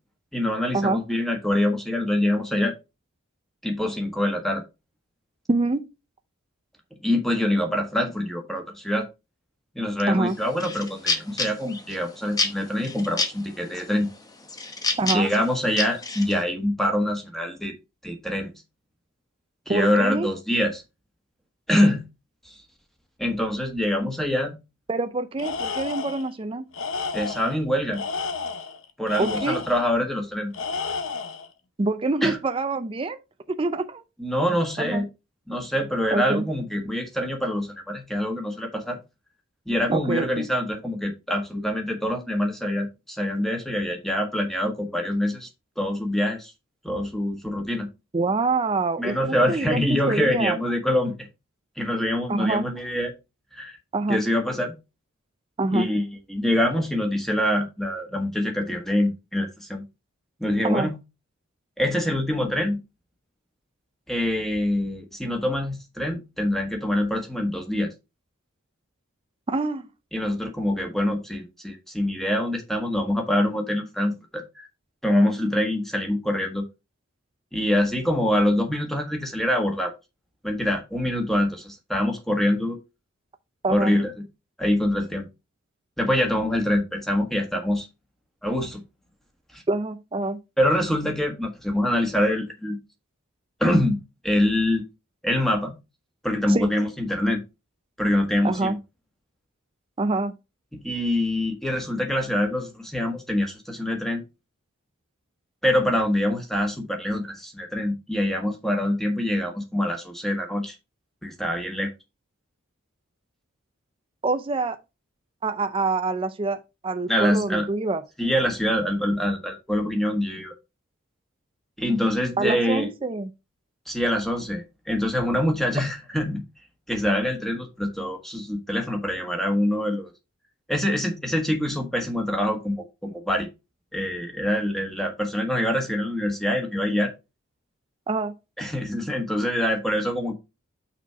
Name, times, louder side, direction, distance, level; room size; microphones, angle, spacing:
voice 1, 0.3-2.7 3.6-4.6 7.0-9.1 9.7-14.1 15.1-17.7 18.0-18.5 19.7-20.8 21.7-22.0 22.4-22.5 23.2-24.5 27.1-28.0 29.0-30.5 32.2-32.4 34.2-35.1 35.5-39.0 39.7-45.5 45.8-46.5 46.8-47.9 49.0-51.3 51.8-53.1 53.6-53.7 54.1-54.7 55.7-59.8 60.4-61.0 61.8-62.8 64.1-67.9 70.1-74.7 75.0-76.7 77.5-79.9 80.4-82.8 83.7-84.1 84.6-85.3 86.0-87.9 88.4-88.8 89.5-89.6 90.6-92.8 93.6-94.0 94.2-94.8 95.2-95.7 96.2-97.4 98.0-98.8 100.7-104.2 105.6-110.7 111.2-111.9 117.1-117.7 118.2-120.5 121.8-122.9 123.9-126.4 126.9-130.1 130.7-133.5 133.9-137.1 138.6-140.3, left 1 dB, ahead, 1.4 m, -25 dB
voice 2, 5.5-5.8 10.1-10.4 15.0-15.3 19.7-20.3 24.9-26.6 29.2-29.6 31.8-33.2 33.6-34.0 34.8-35.0 36.1-36.4 39.9-40.5 48.1-50.6 52.3-52.7 53.9-54.2 55.6-55.9 60.6-60.9 69.5-69.9 83.6-83.9 89.7-90.4 96.5-96.7 98.4-98.8 100.0-100.3 114.2-114.8 115.4-118.0 122.4-123.3 138.1-138.3, right 3 dB, 25° right, 0.4 m, -25 dB
sound 1, 10.3-12.0 12.4-13.4 13.7-14.2 14.5-16.4, left 3 dB, 15° left, 0.8 m, -27 dB
Tools, 25.4-26.3 26.7-27.6 27.9-29.9 30.5-31.5, left 4 dB, 65° left, 0.7 m, -31 dB
6.1 x 4.4 x 4.5 m
head